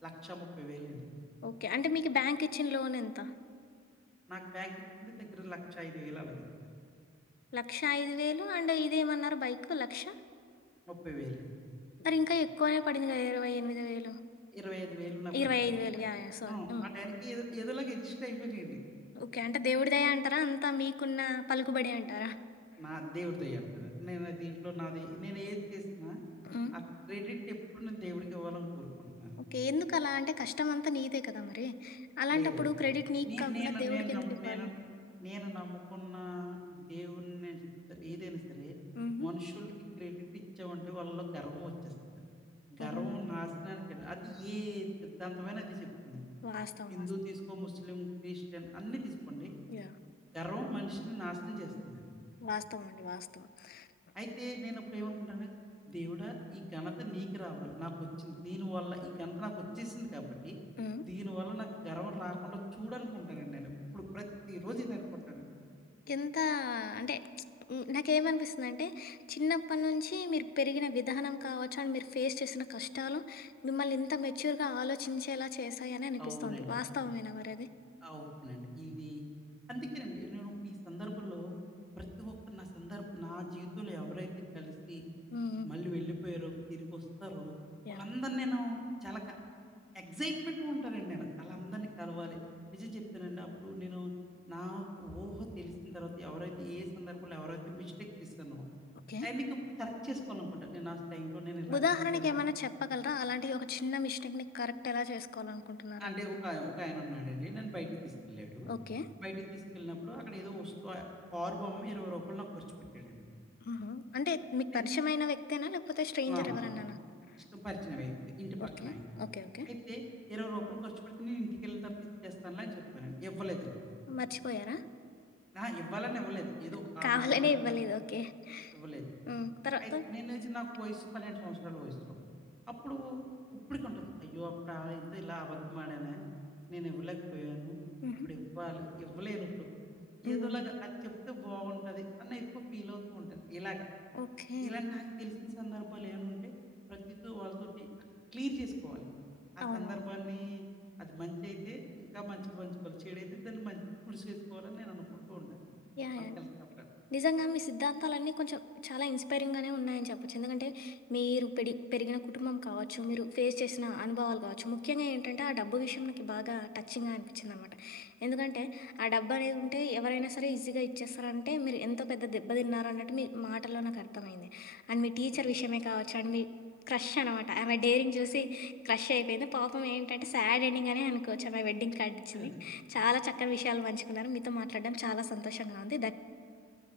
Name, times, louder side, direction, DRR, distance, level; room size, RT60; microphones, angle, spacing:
voice 1, 0.0-1.0 4.3-6.4 10.9-11.5 14.5-15.7 16.5-18.8 22.8-26.2 26.7-26.8 27.1-29.4 32.3-32.7 33.2-34.7 35.2-37.6 37.9-38.8 39.2-39.7 40.0-41.9 42.7-46.2 46.9-49.5 50.3-52.0 54.1-55.5 55.9-60.6 61.0-65.4 76.2-76.8 78.0-79.3 79.7-81.5 82.0-85.0 85.6-87.5 87.9-89.2 89.9-92.4 92.7-94.1 94.5-98.6 99.2-102.4 106.0-108.7 109.1-111.0 111.3-112.6 112.9-113.2 114.7-114.8 116.3-116.6 117.5-118.1 118.4-119.1 119.7-120.0 120.3-121.9 122.2-123.7 125.5-127.7 128.7-129.1 129.8-132.0 132.7-133.2 133.7-136.2 136.7-137.8 138.2-139.7 140.2-143.8 144.6-146.5 146.9-147.9 148.3-149.0 149.6-150.6 151.0-153.8 154.1-155.6 156.2-156.5 182.3-182.5, equal, ahead, 0 dB, 1.6 m, -41 dB
voice 2, 1.4-3.3 7.5-10.1 12.0-14.2 15.3-16.9 19.2-22.4 26.4-26.7 29.5-34.8 39.0-39.3 42.8-43.3 46.4-47.1 49.7-50.0 52.4-53.9 60.8-61.0 66.1-67.2 67.7-77.7 85.3-85.7 87.9-88.1 99.1-99.3 101.7-106.3 108.7-109.1 113.7-117.0 118.6-119.7 124.1-124.8 127.0-128.7 129.3-130.0 138.0-138.3 140.2-140.7 144.1-144.9 149.6-150.1 156.0-156.4 157.1-176.5 176.9-186.1, left 5 dB, 45° left, 14 dB, 0.4 m, -34 dB
14.5 x 6.7 x 8.3 m, 2.2 s
head